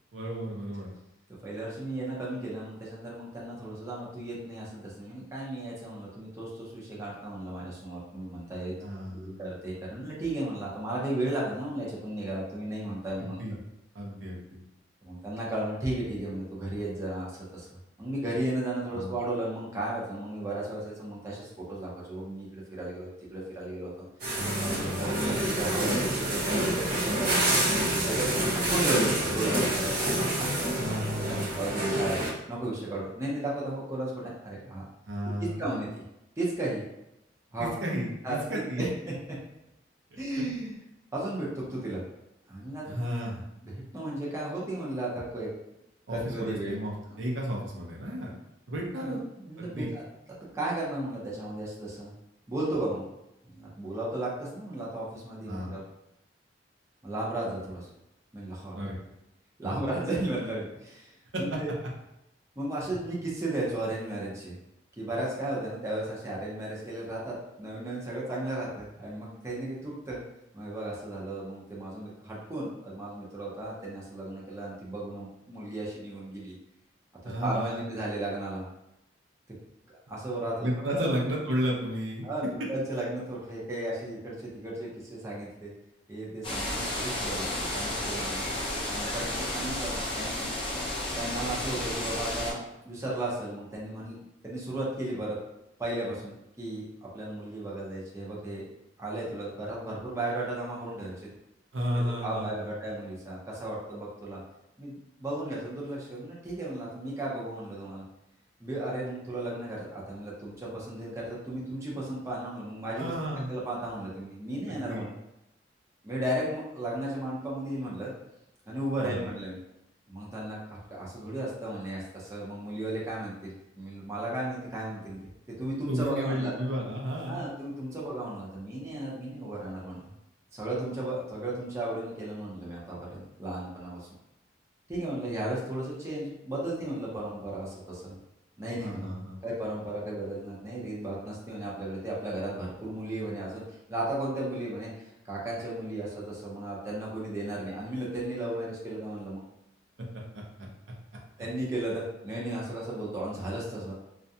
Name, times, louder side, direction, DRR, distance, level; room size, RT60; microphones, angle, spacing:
voice 1, 0.1-0.9 8.8-9.4 13.2-13.6 13.9-14.6 18.9-19.1 24.4-25.2 30.8-31.5 35.1-35.7 37.6-38.9 40.1-40.2 42.8-43.4 46.1-48.3 48.7-49.2 49.6-49.9 55.5-55.8 58.7-59.0 59.6-59.8 61.3-61.4 62.9-63.0 77.2-77.8 80.6-82.2 101.7-102.7 113.0-113.6 114.7-115.0 119.0-119.3 125.9-127.4 138.8-139.4 150.1-150.7, equal, 85° right, -2 dB, 0.6 m, -33 dB
voice 2, 1.4-8.8 9.1-13.4 15.0-23.9 24.6-29.9 30.4-30.5 31.5-32.2 32.5-34.8 35.4-36.0 36.4-36.8 37.5-37.7 38.2-38.4 38.8-39.1 40.2-40.8 41.1-42.0 42.5-43.0 43.6-45.5 46.1-46.7 49.0-50.0 50.5-52.1 52.5-53.1 53.4-55.8 57.0-57.9 58.3-58.8 59.6-61.7 62.6-64.6 65.0-70.2 70.5-76.6 77.4-78.7 80.1-81.1 82.2-85.7 86.1-88.5 88.9-90.5 91.2-94.2 94.4-95.4 95.8-98.7 99.0-101.3 101.9-104.4 104.8-108.0 108.6-113.1 113.5-115.1 116.0-118.1 118.7-119.6 120.1-125.2 125.6-126.5 127.3-130.0 130.5-134.1 134.9-138.1 138.6-139.1 139.4-149.4 151.4-153.9, right 1 dB, 15° right, -6 dB, 0.6 m, -35 dB
sound 1, 24.2-32.3, right 1 dB, 55° right, 1.0 m, -28 dB
sound 2, 86.4-92.5, left 1 dB, 30° left, 0.6 m, -32 dB
2.4 x 2.2 x 2.7 m, 0.87 s
head